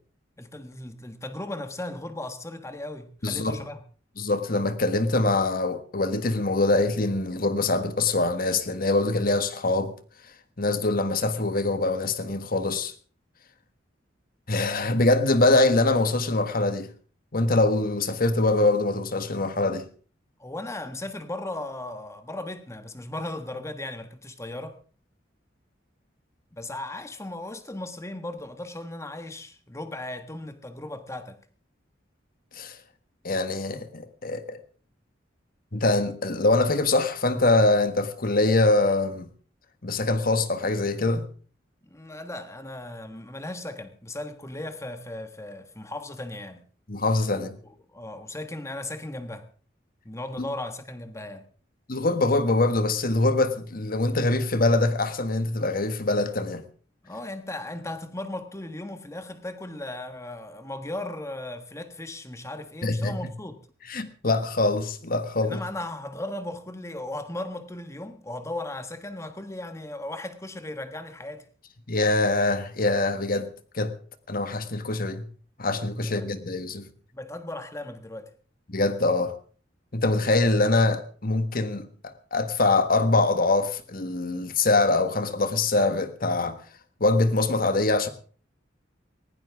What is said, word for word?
الت- الت- التجربه نفسها، الغربه اثرت عليه قوي، خليته بالظبط. شبهها. بالظبط لما اتكلمت مع والدتي في الموضوع ده قالت لي ان الغربة ساعات بتأثر على الناس، لان هي برضه كان ليها صحاب. الناس دول لما سافروا ورجعوا بقوا ناس تانيين خالص. بجد بدعي ان انا ما اوصلش للمرحلة دي. وانت لو سافرت بره برضه ما توصلش للمرحلة دي. هو انا مسافر بره، بره بيتنا، بس مش بره للدرجات دي يعني، ما ركبتش طياره. بس عايش في م- وسط المصريين برضه، ما اقدرش اقول ان انا عايش ربع تمن التجربه بتاعتك. يعني آه، انت لو انا فاكر صح فانت انت في كلية بسكن خاص او حاجة زي كده. م- لا انا ملهاش سكن، بس أنا الكليه في في في في محافظه تانية يعني. محافظة ثانية. و- اه وساكن، انا ساكن جنبها، بنقعد ندور على سكن جنبها يعني. الغربة غربة برضه، بس الغربة لو انت غريب في بلدك احسن من انت تبقى غريب في بلد تانية. اه يعني انت انت هتتمرمط طول اليوم، وفي الاخر تاكل آه، مجيار آه، فلات فيش مش عارف ايه، مش تبقى مبسوط. لا خالص، لا خالص. انما انا هتغرب واكل لي وهتمرمط طول اليوم وهدور على سكن وهاكل لي يعني واحد كشري يرجعني لحياتي. يا يا بجد بجد انا وحشني الكشري. وحشني الكشري بجد يا يوسف. بقت اكبر احلامك دلوقتي. بجد اه. انت متخيل ان انا ممكن ادفع اربع اضعاف السعر او خمس اضعاف السعر بتاع وجبة مصمت عادية عشان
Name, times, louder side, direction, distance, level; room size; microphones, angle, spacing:
voice 1, 0.4-3.8 20.4-24.8 26.5-31.4 41.8-46.6 47.3-49.5 50.0-51.5 57.0-63.5 65.4-71.5 76.0-76.3 77.1-78.3, left 1 dB, 15° left, 1.4 m, -37 dB
voice 2, 3.2-3.5 4.2-9.9 10.6-12.9 14.5-16.9 17.3-19.9 32.5-32.8 33.2-34.6 35.7-39.3 39.8-41.3 46.9-47.5 51.9-56.6 62.8-63.2 63.9-65.6 71.9-73.5 73.7-73.9 74.3-75.3 75.6-76.9 78.7-79.3 79.9-86.6 87.0-88.1, left 2 dB, 50° left, 1.5 m, -24 dB
19.5 x 16.0 x 3.6 m
head